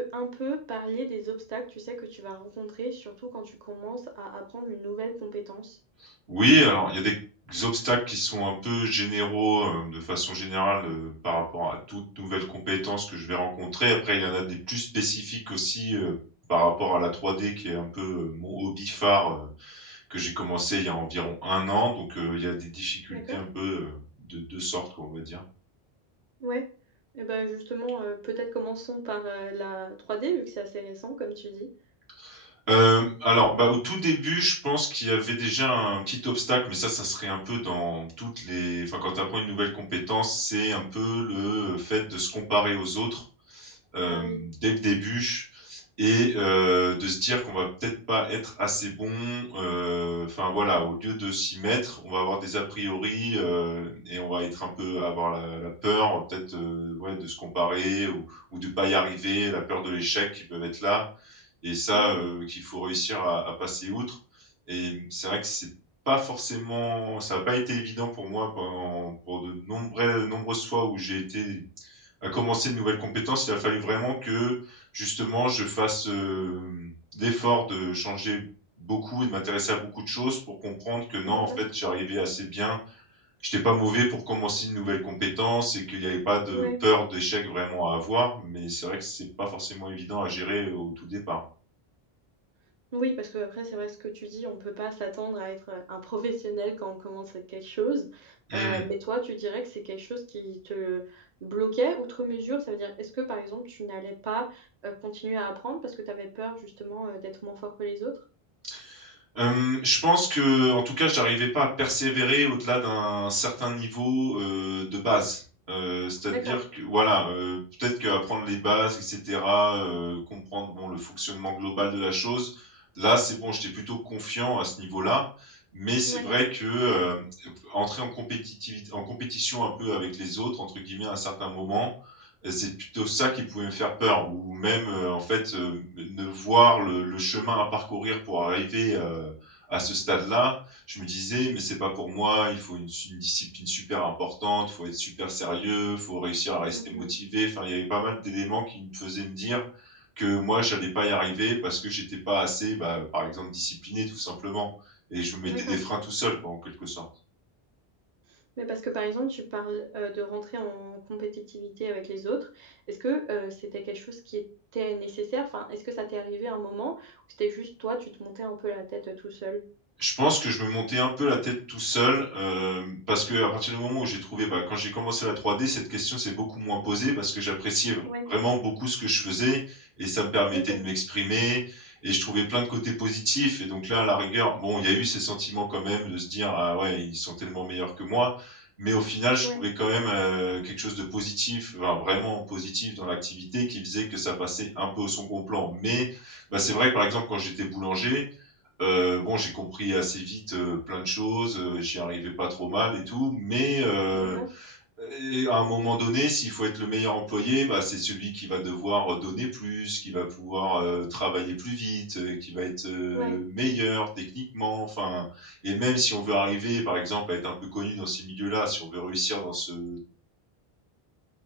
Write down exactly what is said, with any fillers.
Un peu parler des obstacles, tu sais, que tu vas rencontrer, surtout quand tu commences à apprendre une nouvelle compétence. Oui, alors il y a des obstacles qui sont un peu généraux, heu, de façon générale, heu, par rapport à toute nouvelle compétence que je vais rencontrer. Après, il y en a des plus spécifiques aussi, heu, par rapport à la trois D qui est un peu, heu, mon hobby phare, heu, que j'ai commencé il y a environ un an. Donc, heu, il y a des difficultés un D'accord? peu, heu, de deux sortes, quoi, on va dire. Ouais. Et bah, justement, heu, peut-être commençons par, heu, la trois D vu que c'est assez récent comme tu dis. Hem, alors, bah, au tout début, je pense qu'il y avait déjà un petit obstacle, mais ça, ça serait un peu dans toutes les enfin, quand tu apprends une nouvelle compétence, c'est un peu le fait de se comparer aux autres, Ah oui. hem, dès le début et heu, de se dire qu'on va peut-être pas être assez bon, heu, enfin voilà, au lieu de s'y mettre, on va avoir des a priori, heu et on va être un peu avoir la la peur peut-être, heu, ouais, de se comparer ou ou de pas y arriver, la peur de l'échec qui peuvent être là et ça, Mmh. heu, qu'il faut réussir à à passer outre et mmh, c'est vrai que c'est pas forcément ça a pas été évident pour moi pendant pour de nombreux nombreuses fois où j'ai été à commencer une nouvelle compétence. Il a fallu vraiment que, justement, je fasse, hem, l'effort de changer beaucoup et de m'intéresser à beaucoup de choses pour comprendre que non, en fait, D'accord. j'arrivais assez bien. J'étais pas mauvais pour commencer une nouvelle compétence et qu'il y avait pas de Ouais. peur d'échec vraiment à avoir, mais c'est vrai que c'est pas forcément évident à gérer au tout départ. Oui, parce qu'après, c'est vrai ce que tu dis, on peut pas s'attendre à être, heu, un professionnel quand on commence quelque chose. Heu, Mmh. mais toi, tu dirais que c'est quelque chose qui te bloquait outre mesure? Ça veut dire, est-ce que, par exemple, tu n'allais pas, heu, continuer à apprendre parce que tu avais peur justement, heu, d'être moins fort que les autres? Hem, je pense que, en tout cas, j'arrivais pas à persévérer au-delà d'un certain niveau, heu, de base. Heu, c'est-à-dire D'accord. que voilà, heu, peut-être qu'apprendre les bases et cetera, heu, comprendre, bon, le fonctionnement global de la chose, là, c'est bon, j'étais plutôt confiant à ce niveau-là. Mais c'est Ouais. vrai que, hem, entrer en compétitivit en compétition un peu avec les autres, entre guillemets, à un certain moment, heu, c'est plutôt ça qui pouvait me faire peur ou même, heu, en fait, hem, ne voir le le chemin à parcourir pour arriver, heu, à ce stade-là. Je me disais: «Mais c'est pas pour moi, il faut une su une discipline super importante, il faut être super sérieux, il faut réussir à rester Mmh. motivé». Enfin, il y avait pas mal d'éléments qui me faisaient me dire que moi, j'allais pas y arriver parce que j'étais pas assez, bah, par exemple, discipliné, tout simplement et je me mettais des D'accord. freins tout seul, quoi, en quelque sorte. Mais parce que, par exemple, tu parles, heu, de rentrer en compétitivité avec les autres. Est-ce que, heu, c'était quelque chose qui était nécessaire? Enfin, est-ce que ça t'est arrivé à un moment ou c'était juste toi, tu te montais un peu la tête, heu, tout seul? Je pense que je me montais un peu la tête tout seul, hem, parce qu'à partir du moment où j'ai trouvé, bah, quand j'ai commencé la trois D, cette question s'est beaucoup moins posée parce que j'appréciais v Ouais, vraiment beaucoup ce que je faisais et ça me permettait de OK. m'exprimer et je trouvais plein de côtés positifs et donc là, à la rigueur, bon, il y a eu ces sentiments quand même de se dire: «Ah ouais, ils sont tellement meilleurs que moi», mais au final, je Ouais, trouvais quand même, heu, quelque chose de positif, enfin vraiment positif dans l'activité qui faisait que ça passait un peu au second plan. Mais, bah, c'est vrai que, par exemple, quand j'étais boulanger, Heu, bon, j'ai compris assez vite, heu, plein de choses, heu, j'y arrivais pas trop mal et tout, mais heu d'accord. et à un moment donné, s'il faut être le meilleur employé, bah, c'est celui qui va devoir, donner plus, qui va pouvoir, heu, travailler plus vite, heu, qui va être, Ouais, heu, meilleur techniquement, enfin et même si on veut arriver, par exemple, à être un peu connu dans ces milieux-là, si on veut réussir dans ce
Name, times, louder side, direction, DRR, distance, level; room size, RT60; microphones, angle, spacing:
voice 1, 0.0-5.8 23.1-23.4 26.4-26.6 27.1-31.7 44.0-44.4 61.9-62.1 81.2-81.6 86.5-86.8 92.9-108.1 116.3-116.6 126.1-126.2 146.7-147.1 155.4-155.8 158.6-164.4 164.7-169.6 178.1-178.2 180.5-180.8 189.4-189.6 204.1-204.5 213.1-213.4, right 4 dB, 50° right, 4 dB, 0.6 m, -33 dB
voice 2, 6.0-7.1 7.5-16.1 16.5-24.0 24.3-25.4 32.2-64.2 64.7-65.7 66.1-78.4 78.8-82.8 83.4-91.4 98.5-98.8 108.6-115.4 115.7-132.7 132.9-154.7 155.1-157.0 170.0-198.2 198.8-220.0, right 1 dB, 80° right, -4 dB, 2.1 m, -28 dB
3.9 x 3.3 x 3.1 m, 0.36 s
omnidirectional pair, 1.1 m